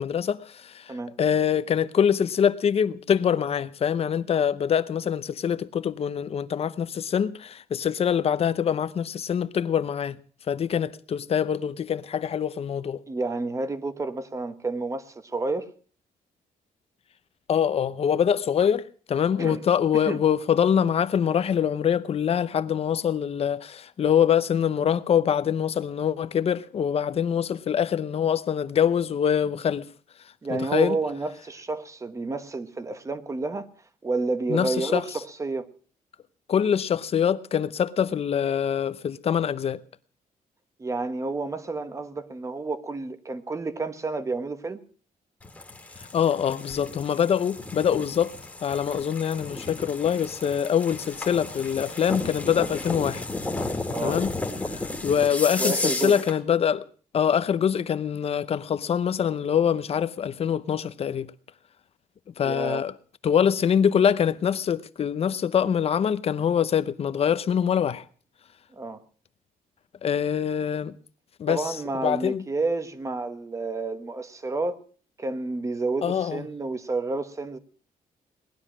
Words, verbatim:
مدرسة. تمام. آه، كانت كل سلسلة بتيجي بتكبر معاه، فاهم يعني؟ انت بدأت مثلا سلسلة الكتب وان- وانت معاه في نفس السن، السلسلة اللي بعدها تبقى معاه في نفس السن، بتكبر معاه. فدي كانت التوستاية برضو، ودي كانت حاجة حلوة في الموضوع. يعني هاري بوتر مثلا كان ممثل صغير. اه اه، هو بدأ صغير تمام، وط- و- وفضلنا معاه في المراحل العمرية كلها لحد ما وصل لل- اللي هو بقى سن المراهقة، وبعدين وصل ان هو كبر، وبعدين وصل في الآخر ان هو اصلا اتجوز و- وخلف. انت يعني هو متخيل؟ هو نفس الشخص بيمثل في الأفلام كلها ولا نفس بيغيروا الشخص. الشخصية؟ كل الشخصيات كانت ثابتة في ال في الثمان أجزاء. يعني هو مثلا قصدك ان هو كل كان كل كام سنة بيعملوا فيلم؟ اه اه بالظبط، هما بدأوا بدأوا بالظبط على ما أظن، يعني مش فاكر والله، بس آه، أول سلسلة في الأفلام كانت بدأ في ألفين وواحد. اه. تمام. و... وآخر واخر سلسلة جزء. كانت بدأ، اه آخر جزء كان كان خلصان مثلا اللي هو مش عارف ألفين واتناشر تقريبا. يا فطوال السنين دي كلها كانت نفس نفس طقم العمل، كان هو ثابت، ما اتغيرش منهم ولا واحد. اه. آه طبعا بس مع وبعدين. المكياج مع ال- المؤثرات كان بيزودوا اه اه السن ويصغروا السن.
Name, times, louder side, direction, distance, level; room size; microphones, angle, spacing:
voice 1, 0.0-10.2 10.5-13.0 17.5-29.9 30.5-31.0 34.5-35.1 36.5-39.8 46.1-48.3 48.6-53.3 54.0-54.3 54.6-56.8 57.1-61.3 62.4-62.9 63.2-68.0 70.0-71.0 71.4-72.4 76.0-76.5, left 8 dB, 40° left, 0.7 m, -24 dB
voice 2, 13.1-15.7 19.4-19.6 20.1-20.2 30.4-33.7 34.0-35.0 35.4-35.7 40.8-44.8 53.9-54.2 55.6-56.2 62.4-62.8 68.7-69.0 71.5-74.8 75.2-77.6, right 3 dB, 20° right, 1.0 m, -30 dB
sound 1, 45.4-56.4, left 2 dB, 10° left, 1.9 m, -33 dB
18.5 x 12.0 x 6.1 m
wide cardioid pair, 170°, 15 cm